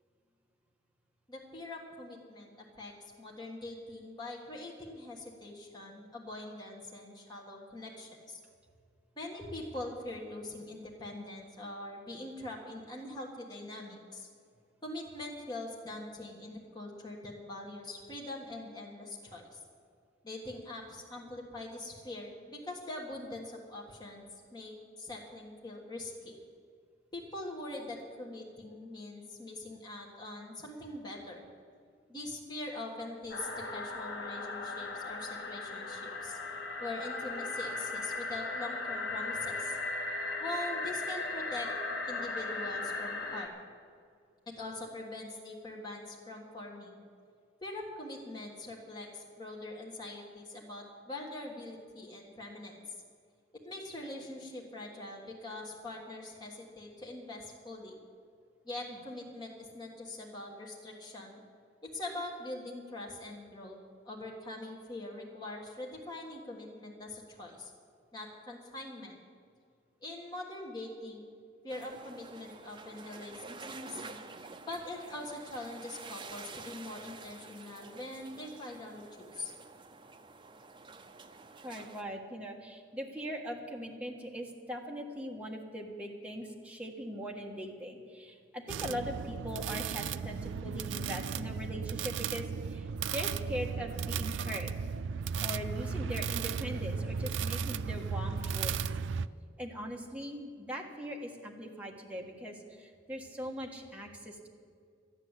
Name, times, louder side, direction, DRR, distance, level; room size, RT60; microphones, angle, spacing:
voice 1, 1.3-2.5 2.8-2.9 3.2-8.4 9.2-14.3 14.8-19.5 20.2-24.2 24.5-26.3 27.1-31.4 32.1-36.4 36.8-39.8 40.4-41.7 42.0-43.5 44.5-47.0 47.6-52.7 53.5-58.0 58.6-61.4 61.8-63.8 64.0-67.7 68.1-69.2 70.0-71.2 71.6-74.2 74.7-79.5, left 2 dB, 20° left, -3 dB, 1.5 m, -43 dB
sound 1, 33.3-43.5, left 3 dB, 55° left, 1.5 m, -37 dB
sound 2, 71.7-82.0, right 4 dB, 25° right, 0.6 m, -49 dB
voice 2, 81.6-94.7 95.4-98.8 99.6-104.5, equal, 5° right, 0 dB, 1.4 m, -41 dB
sound 3, 88.7-99.3, right 6 dB, 70° right, 0.3 m, -35 dB
13.0 x 9.7 x 8.1 m, 2.2 s
head